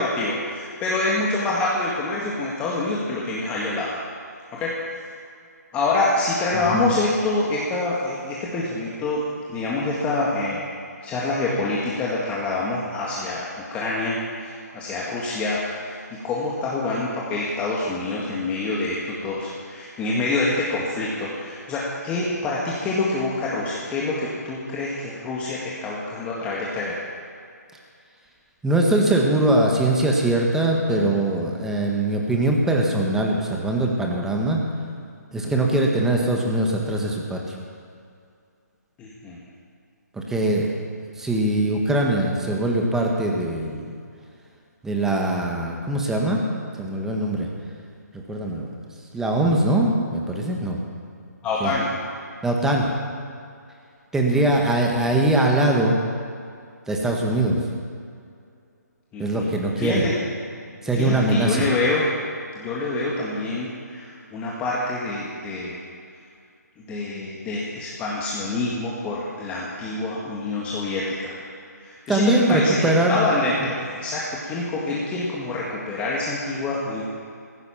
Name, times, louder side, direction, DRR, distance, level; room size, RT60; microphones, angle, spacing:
voice 1, 0.0-3.9 4.5-5.1 5.7-10.6 11.0-27.1 39.0-39.4 51.4-51.9 59.1-59.5 59.8-60.1 60.9-62.1 62.5-65.8 66.9-71.3 71.8-77.0, left 2 dB, 15° left, -5 dB, 1.9 m, -26 dB
voice 2, 28.6-34.6 35.3-37.5 40.1-40.7 41.2-43.9 44.8-46.4 46.8-47.5 48.1-48.7 49.1-50.8 51.6-51.7 52.4-52.9 54.1-56.0 56.9-57.6 59.2-60.0 60.8-61.6 72.1-73.2, right 1 dB, 5° right, 0 dB, 1.7 m, -22 dB
15.5 x 15.0 x 5.9 m, 2.4 s
figure-of-eight pair, 150°, 9 cm